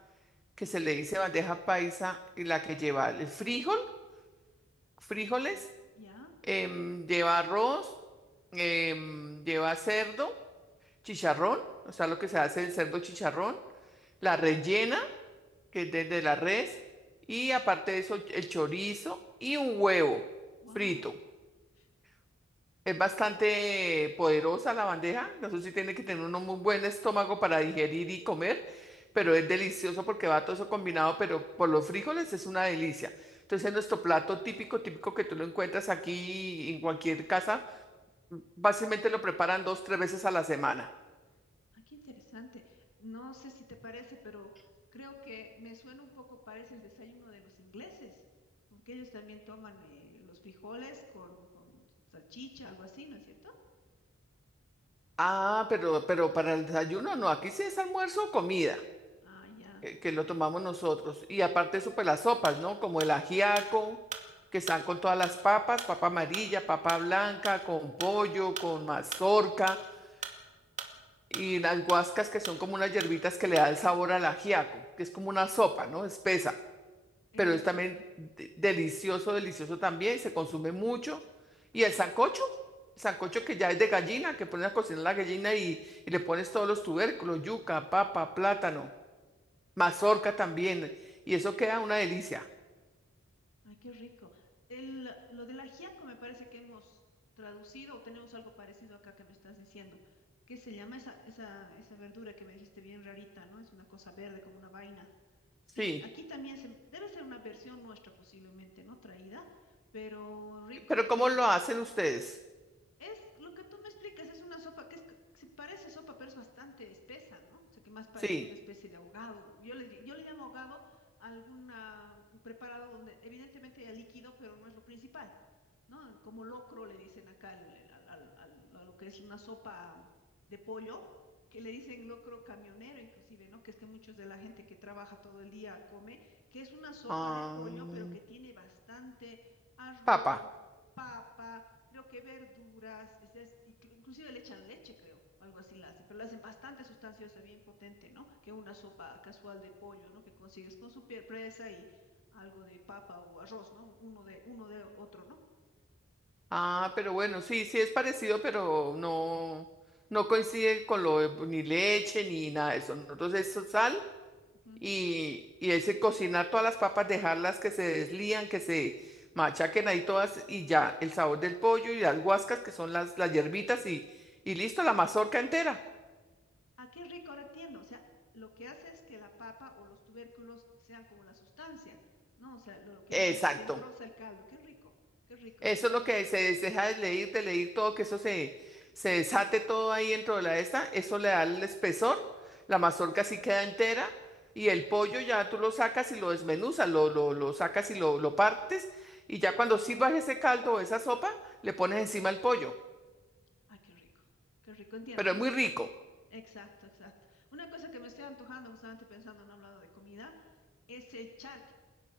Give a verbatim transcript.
que se le dice bandeja paisa, y la que lleva el frijol, frijoles, yeah. eh, lleva arroz, eh, lleva cerdo, chicharrón, o sea, lo que se hace el cerdo chicharrón, la rellena, que es desde la res, y aparte de eso el chorizo y un huevo frito. Es bastante poderosa la bandeja, no sé si tiene que tener uno muy buen estómago para digerir y comer, pero es delicioso porque va todo eso combinado, pero por los frijoles es una delicia. Entonces es nuestro plato típico, típico que tú lo encuentras aquí en cualquier casa, básicamente lo preparan dos, tres veces a la semana. Ah, qué interesante. No sé si te parece, pero creo que me suena un poco, parece el desayuno de los ingleses, porque ellos también toman eh, los frijoles con... salchicha, algo así, ¿no es cierto? Ah, pero, pero para el desayuno no, aquí sí es almuerzo o comida, ah, ya. Que, que lo tomamos nosotros. Y aparte de eso, pues las sopas, ¿no? Como el ajiaco, que están con todas las papas, papa amarilla, papa blanca, con pollo, con mazorca. Y las guascas, que son como unas hierbitas que le da el sabor al ajiaco, que es como una sopa, ¿no? Espesa. Pero es también delicioso, delicioso también, se consume mucho. Y el sancocho, el sancocho que ya es de gallina, que pones a cocinar la gallina y, y le pones todos los tubérculos, yuca, papa, plátano, mazorca también, y eso queda una delicia. Ay, qué rico. El, lo del ajiaco me parece que hemos traducido, o tenemos algo parecido acá que me estás diciendo. ¿Qué se llama esa, esa, esa verdura que me dijiste bien rarita, ¿no? Es una cosa verde, como una vaina. Sí. Aquí también se, debe ser una versión nuestra posiblemente, ¿no? Traída. Pero, rico. ¿Pero cómo lo hacen ustedes? Es lo que tú me explicas, es una sopa que, es, que se parece sopa, pero es bastante espesa, ¿no? O sea, que más parece sí. Una especie de ahogado. Yo le, yo le llamo ahogado a alguna, un preparado donde evidentemente hay líquido, pero no es lo principal, ¿no? Como locro le dicen acá al, al, al, a lo que es una sopa de pollo, que le dicen locro camionero inclusive, ¿no? Que es que muchos de la gente que trabaja todo el día come, que es una sopa ah. de pollo, pero que tiene bastante... arroz, papa, papa, creo que verduras, es, es, inclusive le echan leche, creo, algo así la hacen, pero la hacen bastante sustanciosa, bien potente, ¿no? Que una sopa casual de pollo, ¿no? Que consigues con su piel presa y algo de papa o arroz, ¿no? Uno de, uno de otro, ¿no? Ah, pero bueno, sí, sí es parecido, pero no, no coincide con lo de ni leche ni nada de eso. Entonces eso es sal uh-huh. y, y ese cocinar todas las papas, dejarlas que se deslían, que se... machaquen ahí todas y ya, el sabor del pollo y las guascas que son las, las hierbitas y, y listo, la mazorca entera. Ah, qué rico, ahora entiendo, o sea, lo que hace es que la papa o los tubérculos sean como la sustancia, ¿no? O sea, lo que exacto. Hace es el caldo, qué rico, qué rico. Eso es lo que se deja de leer, de leer todo, que eso se, se desate todo ahí dentro de la esta, eso le da el espesor, la mazorca sí queda entera y el pollo ya tú lo sacas y lo desmenuzas, lo, lo, lo sacas y lo, lo partes. Y ya cuando sirvas ese caldo o esa sopa, le pones encima el pollo. Ah, qué rico, qué rico, entiendo. Pero es muy rico. Exacto, exacto. Una cosa que me estoy antojando, justamente pensando en hablado de comida, es el charqui.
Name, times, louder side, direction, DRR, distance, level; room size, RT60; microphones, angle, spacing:
voice 1, 0.6-3.8 5.1-5.7 6.5-7.9 8.5-10.3 11.0-13.6 14.2-15.1 15.7-16.8 17.3-20.2 20.7-21.1 22.9-37.8 38.3-40.9 55.2-58.8 59.8-64.0 64.5-69.8 71.3-76.5 77.4-81.2 81.7-82.5 83.0-88.9 89.8-92.5 105.8-106.0 110.9-112.4 118.2-118.4 137.1-138.0 140.1-140.4 156.5-159.6 160.1-164.0 164.8-175.8 183.1-183.8 185.6-194.1 194.6-202.7 205.2-205.9, equal, ahead, 7 dB, 0.8 m, -30 dB
voice 2, 6.0-6.3 20.6-21.1 21.8-21.9 41.7-44.7 44.9-48.2 48.7-51.8 52.1-53.5 59.2-59.9 77.3-78.0 93.6-97.0 97.4-100.2 100.5-105.1 105.7-111.4 113.0-115.0 115.3-125.3 125.9-130.1 130.5-131.0 131.5-134.5 134.8-139.5 139.8-140.5 141.0-141.6 141.9-152.1 152.3-155.4 164.6-164.8 176.8-178.0 178.3-182.0 182.4-184.9 185.3-186.1 203.7-204.3 204.6-205.9 206.3-210.5 210.9-211.7, left 2 dB, 80° left, 5 dB, 2.2 m, -49 dB
sound 1, 62.4-62.7 63.0-68.2 68.6-69.8 70.1-71.6 71.9-72.6 73.0-73.2 73.6-73.8, right 6 dB, 35° right, 2.3 m, -40 dB
29.0 x 17.0 x 6.4 m, 1.3 s
head